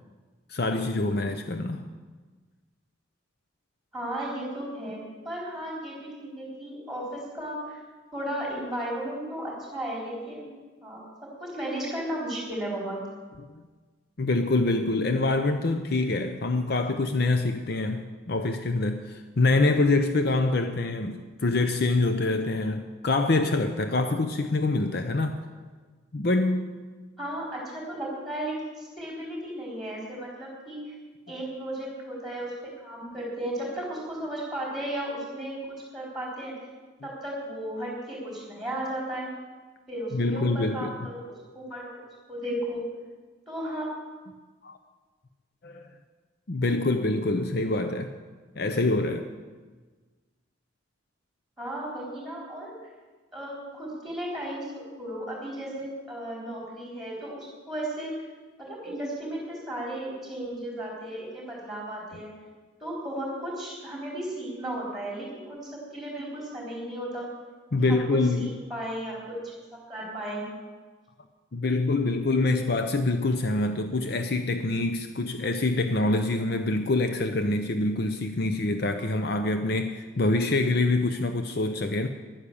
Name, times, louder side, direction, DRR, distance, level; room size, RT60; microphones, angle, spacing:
voice 1, 0.5-1.8 14.2-25.4 26.1-26.7 31.3-31.4 40.1-40.9 44.6-44.8 45.6-45.9 46.5-48.1 48.6-49.3 67.7-68.6 71.5-82.1, left 2 dB, 50° left, 7 dB, 0.6 m, -25 dB
voice 2, 3.9-7.8 8.1-10.5 10.8-13.0 27.2-31.0 31.3-36.5 37.0-39.3 39.9-42.0 42.3-42.9 43.5-43.8 51.6-52.8 53.3-58.1 58.6-62.3 62.8-67.3 67.8-70.5, right 1 dB, ahead, -4 dB, 4.1 m, -35 dB
11.5 x 9.8 x 7.0 m, 1.4 s
head